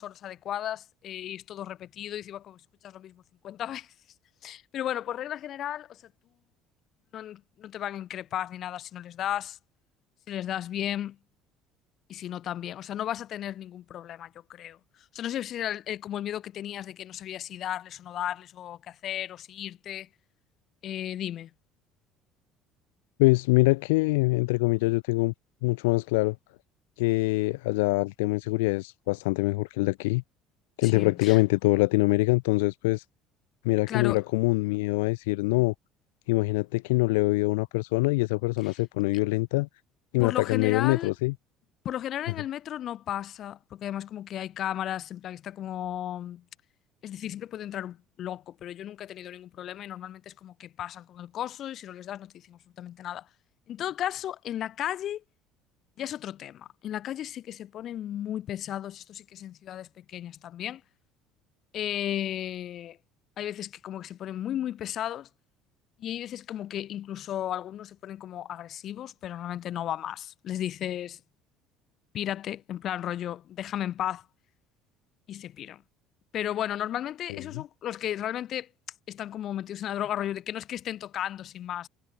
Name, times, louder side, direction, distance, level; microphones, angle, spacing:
voice 1, 0.0-3.9 4.4-6.0 7.1-9.6 10.3-11.2 12.1-14.8 15.1-20.1 20.8-21.5 30.8-31.4 33.9-34.2 38.6-38.8 40.2-41.1 41.8-46.4 47.0-53.3 53.7-55.2 56.0-60.8 61.7-63.0 63.4-65.3 66.0-71.2 72.1-74.3 75.3-75.8 76.3-78.7 79.1-81.9, left 11 dB, 55° left, 4.9 m, -34 dB
voice 2, 23.2-25.3 25.6-26.4 27.0-30.2 30.8-33.0 33.6-35.7 36.3-39.7 40.1-41.3 77.5-77.6, left 24 dB, 85° left, 0.9 m, -24 dB
supercardioid pair, 80°, 0 cm